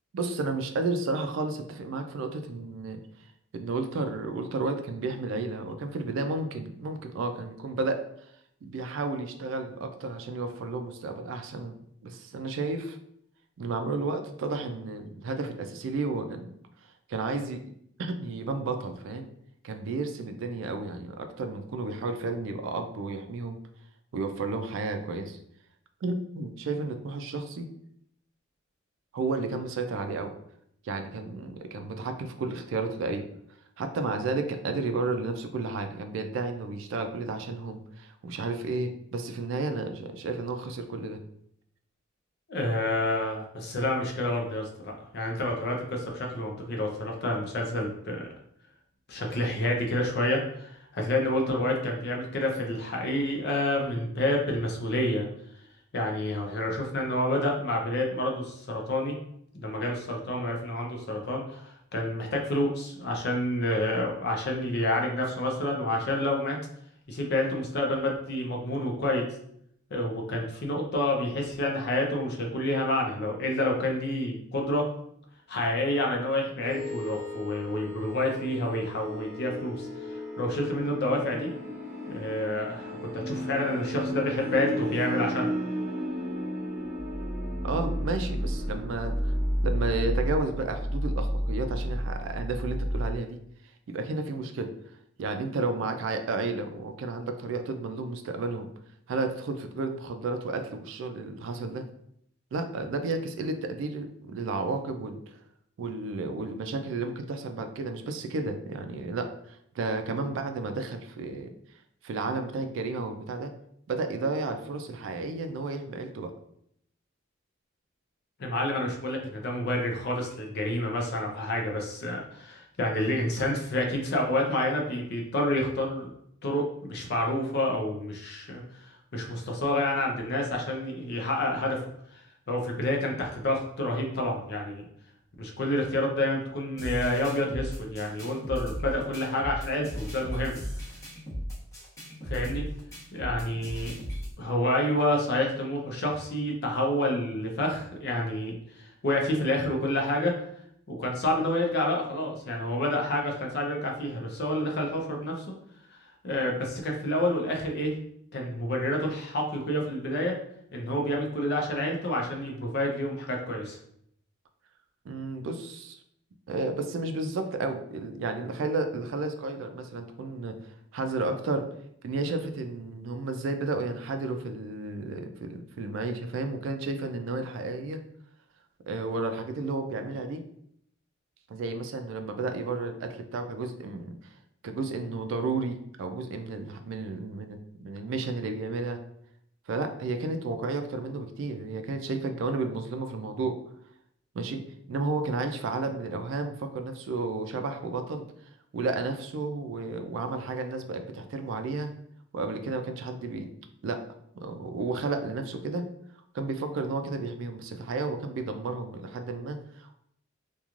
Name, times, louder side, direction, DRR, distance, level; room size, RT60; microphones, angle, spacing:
voice 1, 0.1-3.0 3.5-8.0 8.6-11.7 12.0-13.0 13.6-16.5 17.1-17.6 18.0-19.3 19.6-23.6 24.1-25.4 26.0-27.7 29.1-30.3 30.8-33.3 33.8-41.2 87.6-89.3 89.6-93.4 93.9-94.7 95.2-98.7 99.1-101.8 102.5-105.3 105.8-111.5 112.0-113.5 113.9-116.3 165.1-166.0 166.5-171.7 172.0-178.0 178.9-180.4 181.5-184.2 184.6-189.0 189.7-193.6 194.3-194.6 194.9-198.2 198.7-201.9 202.3-203.5 203.8-204.0 204.3-205.9 206.3-209.9, right 3 dB, 70° right, 7 dB, 0.3 m, -32 dB
voice 2, 42.5-48.3 49.1-55.3 55.9-59.1 59.5-66.6 67.1-69.2 69.9-74.9 75.5-81.5 82.1-85.5 118.4-126.1 126.4-131.8 132.1-132.2 132.5-134.9 135.4-140.6 142.2-142.6 143.1-143.9 144.4-150.4 150.9-155.6 156.2-157.9 158.3-160.4 160.7-163.8, left 1 dB, 55° left, 1 dB, 0.6 m, -29 dB
sound 1, 76.6-93.2, equal, 5° right, 0.7 m, -32 dB
sound 2, 136.8-144.3, equal, 15° left, 1.0 m, -37 dB
3.0 x 2.2 x 2.4 m, 0.70 s
head